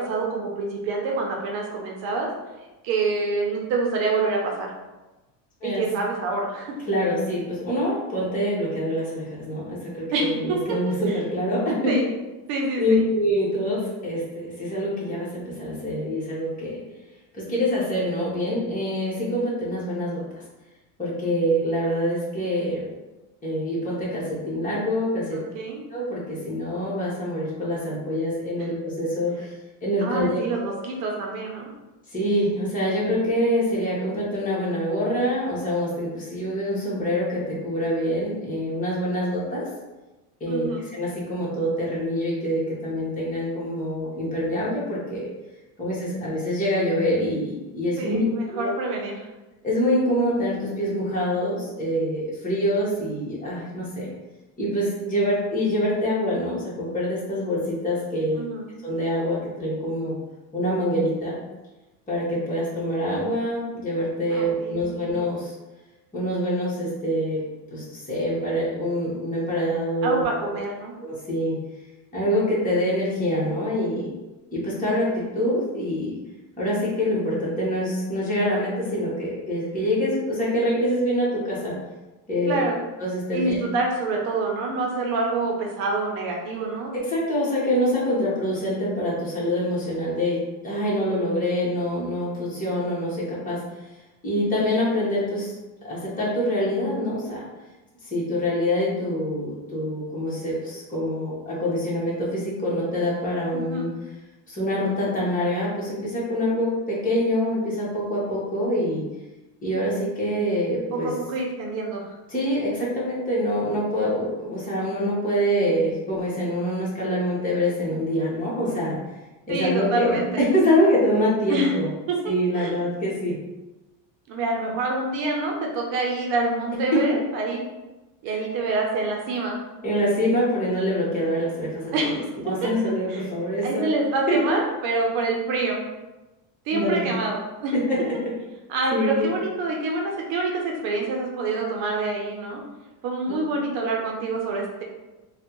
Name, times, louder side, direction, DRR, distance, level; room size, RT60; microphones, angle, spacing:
voice 1, 0.0-2.3 2.8-4.7 5.6-6.8 10.1-10.6 10.9-11.2 11.9-12.1 12.5-13.1 25.3-25.8 30.0-31.7 40.5-40.8 48.0-49.3 58.3-58.7 64.3-65.1 70.0-70.9 82.5-82.8 83.3-86.9 103.5-103.9 110.9-112.1 119.5-120.4 121.5-121.7 122.1-122.2 122.5-122.8 124.3-127.6 128.2-129.6 131.9-132.3 132.6-132.7 133.1-133.2 133.6-135.9 136.7-137.7 138.7-142.6 143.0-144.8, right 3 dB, 65° right, 0 dB, 0.8 m, -26 dB
voice 2, 6.9-11.7 12.8-16.8 17.3-20.2 21.0-22.8 23.4-25.4 25.9-29.5 29.8-30.4 32.1-39.6 40.4-45.3 45.8-48.7 49.6-54.1 54.6-58.4 58.8-60.1 60.5-61.3 62.1-65.5 66.1-67.4 67.7-70.2 71.0-71.5 72.1-74.1 74.5-76.1 76.6-81.7 82.3-82.6 83.0-83.6 87.1-90.4 90.6-93.6 94.2-95.5 95.8-97.4 98.0-103.9 104.5-109.0 109.6-111.1 112.3-119.0 119.5-121.9 122.3-123.3 128.3-128.4 129.8-132.1 132.4-133.9 134.3-134.4 136.7-137.1 137.9-138.1 138.9-139.3 143.3-143.4, equal, 15° left, -7 dB, 1.2 m, -25 dB
3.4 x 2.4 x 3.0 m, 1.1 s
cardioid pair, 135°, 48 cm